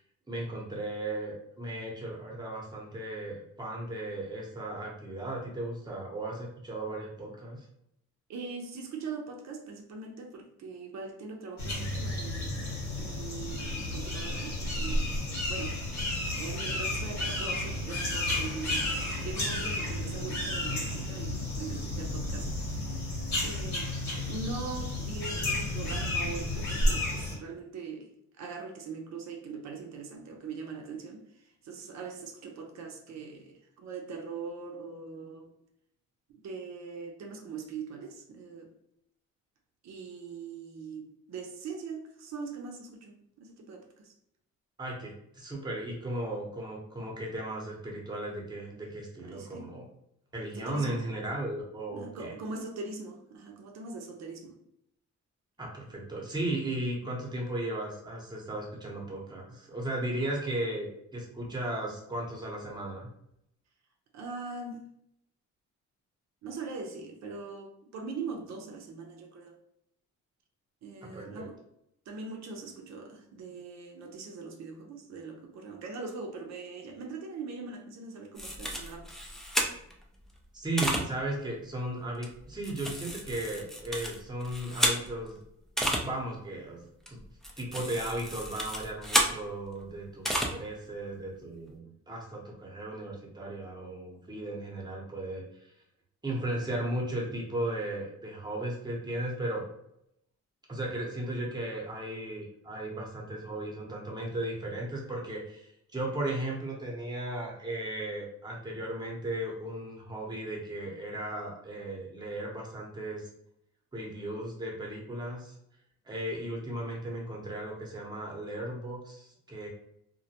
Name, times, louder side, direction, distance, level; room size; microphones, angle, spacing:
voice 1, 0.3-7.6 44.8-49.8 50.3-52.3 55.6-63.1 71.1-71.4 80.5-85.4 85.8-87.2 87.6-95.7 96.2-99.6 100.7-113.3 113.9-115.6 116.0-119.7, right 1 dB, 15° right, 0.8 m, -36 dB
voice 2, 8.3-12.6 13.0-15.2 15.5-15.8 16.2-18.9 19.2-22.9 23.4-23.9 24.3-28.1 28.4-35.5 36.3-38.7 39.8-44.1 49.2-49.8 50.5-51.0 51.9-54.6 64.1-64.9 66.4-69.6 70.8-71.6 72.1-79.1, right 4 dB, 65° right, 0.6 m, -41 dB
sound 1, 11.6-27.4, left 1 dB, 60° left, 1.1 m, -32 dB
sound 2, 78.4-80.0 80.8-81.0 82.2-85.3 85.8-86.0 87.1-89.3 90.3-90.5, equal, ahead, 0.4 m, -31 dB
2.2 x 2.1 x 2.8 m
cardioid pair, 90°, 30 cm